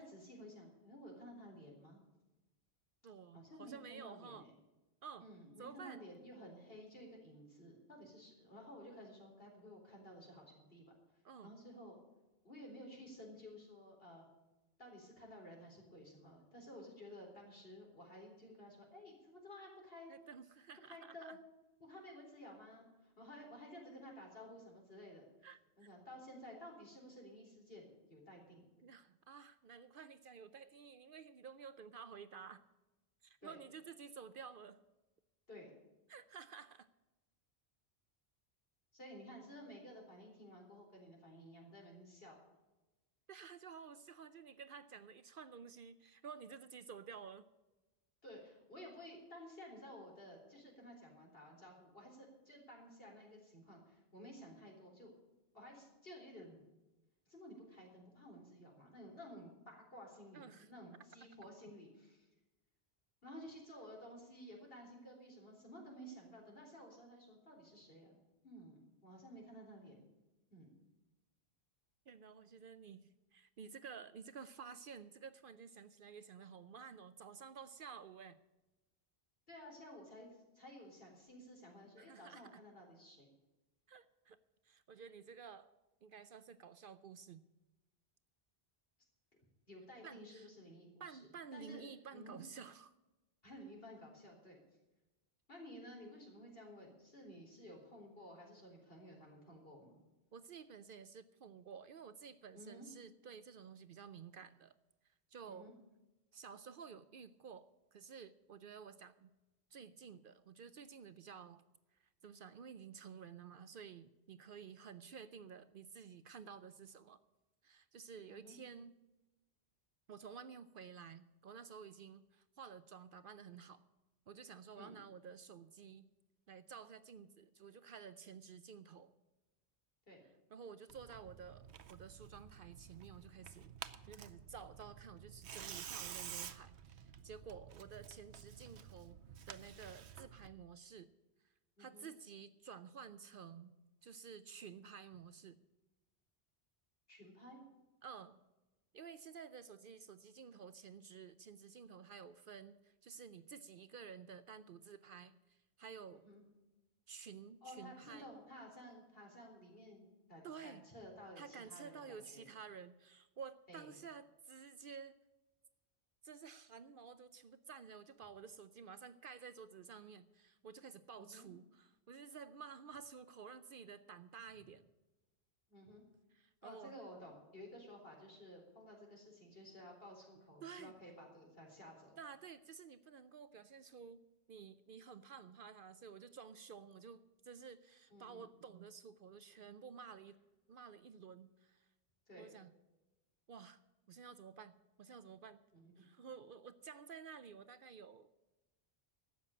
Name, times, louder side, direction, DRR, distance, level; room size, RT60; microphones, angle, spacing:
voice 1, 0.0-2.0 3.3-4.5 5.2-10.8 11.4-12.0 12.4-14.2 14.8-20.1 20.8-21.4 21.8-25.2 25.8-28.7 33.4-33.6 35.5-35.7 38.9-42.4 48.2-55.1 55.5-56.6 57.3-62.3 63.2-68.1 68.4-70.0 70.5-70.7 79.5-80.3 80.5-83.3 89.7-91.8 92.1-92.4 93.4-94.6 95.5-100.0 102.5-102.9 105.4-105.7 118.3-118.6 124.8-124.9 130.1-130.2 141.8-142.1 147.1-147.6 156.1-156.4 157.6-162.5 163.7-163.9 171.1-171.5 175.7-176.0 176.6-182.2 188.1-188.4 192.3-192.5 195.7-196.0, equal, 60° left, 0 dB, 4.3 m, -54 dB
voice 2, 3.0-4.5 5.0-5.3 5.6-6.0 11.2-11.6 20.1-21.4 25.4-25.6 28.8-32.6 33.2-34.8 36.1-36.9 43.3-47.5 60.3-60.7 72.1-78.4 82.0-82.6 83.9-84.4 84.6-85.7 86.0-87.4 90.0-90.5 91.0-92.9 100.3-104.7 105.3-105.7 106.3-109.3 109.7-111.6 112.0-117.2 117.6-118.9 120.1-123.8 124.3-126.1 126.5-129.1 130.5-133.7 134.1-139.2 139.5-141.1 141.8-143.7 144.0-145.6 148.0-148.4 148.9-156.3 157.1-158.3 160.4-160.8 161.4-165.2 166.2-174.9 176.3-177.0 180.6-180.9 182.2-184.2 184.5-190.4 190.7-191.9 192.4-192.7 193.5-193.8 194.1-195.6 196.0-198.3, right 6 dB, 60° right, 13 dB, 0.7 m, -53 dB
Tearing, 130.9-140.5, right 9 dB, 85° right, 1.0 m, -51 dB
12.5 x 8.4 x 8.5 m, 1.1 s
omnidirectional pair, 1.1 m